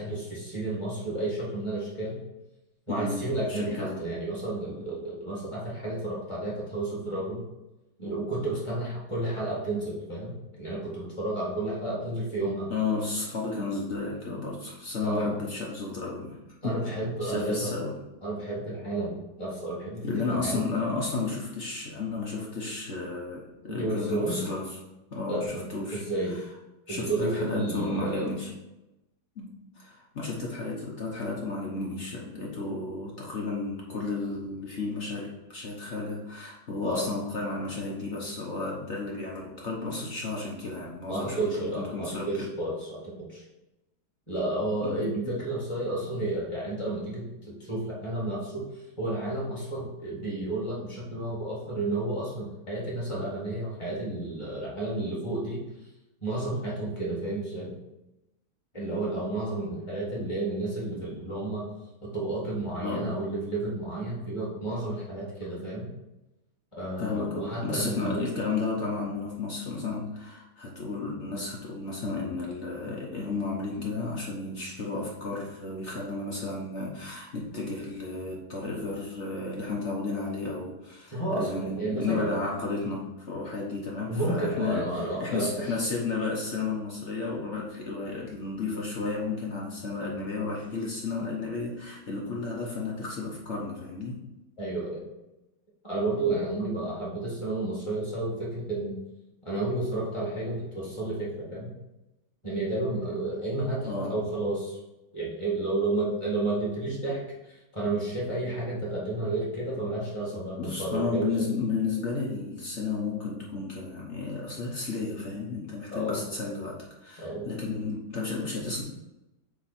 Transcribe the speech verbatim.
التحدث في الصيني المصري باي شكل من الاشكال، وعلى امم الصين الاجنبي حتى. يعني مثلا ال- ال- ال- مثلا اخر حاجه اتفرجت عليها كانت هاوس اوف دراجون، وكنت بستنى ح- كل حلقه بتنزل، فاهم؟ يعني انا كنت بتفرج على كل حلقه بتنزل في يومها. اه صحابي كانوا زيك كده برضه، بس انا ما اه حبيتش هاوس اوف دراجون. انا بحب مش عارف ايه انا السبب. انا بحب العالم نفسه، انا بحب لان فكره انا اصلا العالم. انا اصلا ما شفتش انا ما شفتش جيم اوف جيم اوف ثرونز. ثرونز. اه ما شفتوش. ازاي؟ شفت وبتقولي تلات حلقات بتقول وما جامد؟ عجبنيش. ما شفت تلات حلقات تلات حلقات وما عجبنيش، لقيته تقريبا كل اللي فيه مشاهد مشاهد خارجة، وهو اه أصلا قائم على المشاهد دي بس، هو ده اللي بيعمله تقريبا نص الشهر. عشان كده يعني ما معظم الشهر اعتقدش، ممكن لا تكون ما بسبب اعتقدش كده. خالص، ما اعتقدش. لا هو مم. الفكرة نفسها هي أصلا هي، يعني أنت لما تيجي ت- تشوف العالم نفسه، هو العالم أصلا بيقول لك بشكل ما أو بآخر إن هو أصلا حياة الناس الأغنياء وحياة ال- العالم اللي فوق دي معظم حياتهم كده، فاهم إزاي؟ اللي هو أو معظم الحياة اللي هي الناس اللي في اللي هم الطبقات المعينة اه أو اللي في ليفل معين، في معظم الحالات كده، فاهم؟ آه فاهمك اه. وحتى بس احنا ال... الكلام ده طبعا عندنا في مصر مثلا، هتقول الناس هتقول مثلا ان ال- هم عاملين كده عشان يشتروا افكار ويخلونا مثلا نتجه لطريق غير اللي احنا متعودين عليه، او آه يعني نبعد مثلا عن عقيدتنا والحاجات دي. تمام. ممكن ما فاحنا ما احنا ما احنا سيبنا بقى السينما المصرية ورايح- رايح- نضيفة شوية ممكن عن السينما الأجنبية، ورايحين للسينما الأجنبية اللي كل هدفها إنها تغسل أفكارنا. فاهمني؟ أيوه. انا برضو يعني عمري ما حبيت السينما المصريه بسبب فكره ان انا عمري ما اتفرجت على حاجه بتوصل لي فكره، فاهم؟ يعني دايما يا اما هضحك اه او خلاص. يعني لو لو ما لو ما قدمتليش ضحك، فانا مش شايف اي حاجه انت تقدمها غير كده، فملهاش لازمه فاهم بص تتفرج، انا فاهم ازاي؟ بالنسبه بالنسبه لي السينما ممكن تكون كده يعني اصلها تسليه. فاهم؟ انت محتاج اه بس تسلي وقتك، اه لكن انت مش مش هتسمع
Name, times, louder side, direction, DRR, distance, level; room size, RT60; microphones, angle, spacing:
voice 1, 0.0-2.2 2.9-7.4 8.0-12.7 15.0-15.3 16.6-17.7 18.2-20.7 23.7-24.4 25.3-26.4 26.9-28.3 36.8-37.1 41.1-43.4 44.3-48.7 49.0-55.6 56.2-57.7 58.7-61.7 62.0-65.9 66.7-68.2 81.1-82.4 84.1-85.7 94.6-95.1 95.8-99.0 99.5-101.7 102.4-104.8 105.1-107.2 107.7-111.5 115.9-116.2 117.2-117.5, right 2 dB, 15° left, -7 dB, 1.9 m, -31 dB
voice 2, 2.9-4.0 12.7-16.4 16.6-16.9 17.2-17.9 20.0-24.8 25.1-26.0 26.3-26.4 26.9-28.5 29.4-42.5 44.8-45.3 62.8-63.2 67.0-94.2 103.8-104.2 110.6-118.8, left 3 dB, 45° left, -3 dB, 1.0 m, -33 dB
7.7 x 2.9 x 4.3 m, 0.96 s
omnidirectional pair, 2.2 m